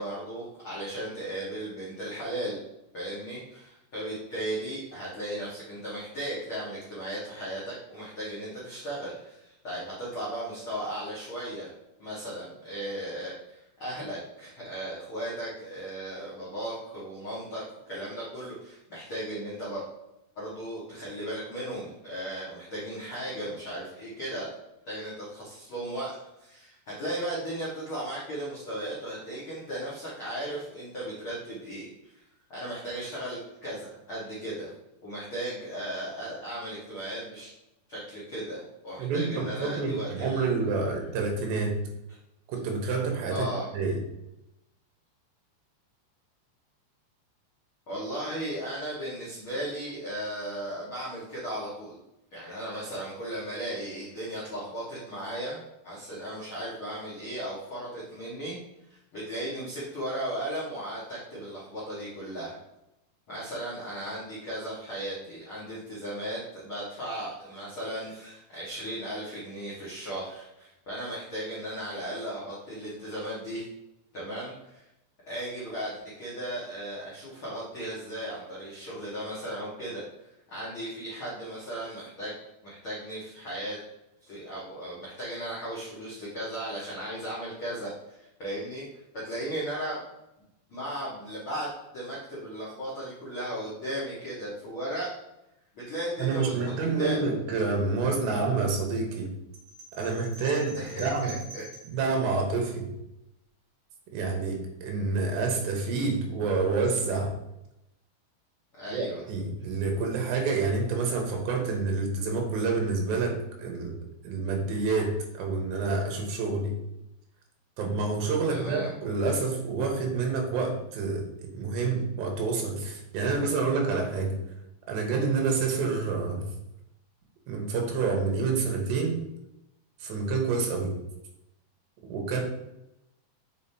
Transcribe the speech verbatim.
برضه علشان تقابل بنت الحلال، فاهمني؟ فبالتالي هتلاقي نفسك انت محتاج تعمل اجتماعيات في حياتك ومحتاج ان انت تشتغل. طيب هتطلع بقى مستوى اعلى شوية، مثلا آه، اهلك، آه، اخواتك، آه، باباك ومامتك، الكلام ده كله محتاج ان انت برضه تخلي بالك منهم، آه، محتاجين حاجة مش عارف ايه كده، محتاج ان انت تخصص لهم وقت. هتلاقي بقى الدنيا بتطلع معاك كده مستويات، وهتلاقيك انت نفسك عارف انت بترتب ايه. انا محتاج اشتغل كذا قد كده، ومحتاج آه، آه، اعمل اجتماعات بشكل كده، طب انت ومحتاج ان في انا ادي فترة وقت عمر ليه. ال- التلاتينات كنت بترتب حياتك اه ازاي؟ والله انا بالنسبه لي آه بعمل كده على طول. يعني انا مثلا كل ما الاقي الدنيا اتلخبطت معايا، حاسس ان انا مش عارف بعمل ايه او فرطت مني، بتلاقيني مسكت ورقه وقلم وقعدت اكتب اللخبطه دي كلها. مثلا انا عندي كذا في حياتي، عندي التزامات بدفع مثلا عشرين الف جنيه في الشهر، فانا محتاج ان انا على الاقل اغطي الالتزامات دي. تمام. اجي بعد كده آه، اشوف هغطيها ازاي عن طريق الشغل ده مثلا او كده. عندي في حد مثلا محتاج محتاجني في حياتي، او أو محتاج ان انا احوش فلوس لكذا علشان عايز اعمل كذا، فاهمني؟ فتلاقيني ان انا مع بعد ما اكتب اللخبطه دي كلها قدامي كده في ورق، بتلاقي انا الدنيا مش وضحت محتاج قدامي. منك موازنة عامة يا صديقي، انا محتاج دعم دعم عاطفي، يعني ان استفيد واوزع ايوه. وقتي لكل حاجة. يعني انت مثلا فكرت ان الالتزامات كلها بالنسبة لك الماديات او ان انا اشوف شغلي. طب ما هو شغلك ده تمام. للأسف واخد منك وقت مهم، وقت أسري. يعني أنا مثلا أقول لك على حاجة، أنا جالي إن أنا أسافر من فترة، من قيمة سنتين، في مكان كويس أوي، وكان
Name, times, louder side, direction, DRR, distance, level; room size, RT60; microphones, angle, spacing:
voice 1, 0.0-2.6 2.9-11.7 12.0-19.9 20.3-24.5 24.8-32.2 32.5-34.7 35.0-37.5 37.9-40.5 43.3-43.7 47.9-52.0 52.3-58.6 59.1-62.5 63.3-73.6 74.1-74.8 75.2-80.0 80.5-82.3 82.6-83.8 84.2-88.8 89.1-90.0 90.7-91.7 91.9-95.1 95.7-96.5 96.8-97.3 100.7-101.6 108.7-109.2 118.5-118.9, right 1 dB, 80° left, -8 dB, 1.1 m, -36 dB
voice 2, 39.0-41.8 42.5-43.5 43.7-44.0 96.2-99.3 100.0-101.3 101.9-102.9 104.1-107.3 108.9-114.0 114.2-116.7 117.8-121.3 121.5-124.4 124.9-126.5 127.5-129.2 130.0-131.0 132.1-132.4, right 4 dB, 75° right, 2 dB, 3.2 m, -28 dB
sound 1, 99.5-102.0, right 1 dB, 60° right, 4.1 m, -46 dB
7.3 x 5.2 x 2.8 m, 0.87 s
omnidirectional pair, 5.2 m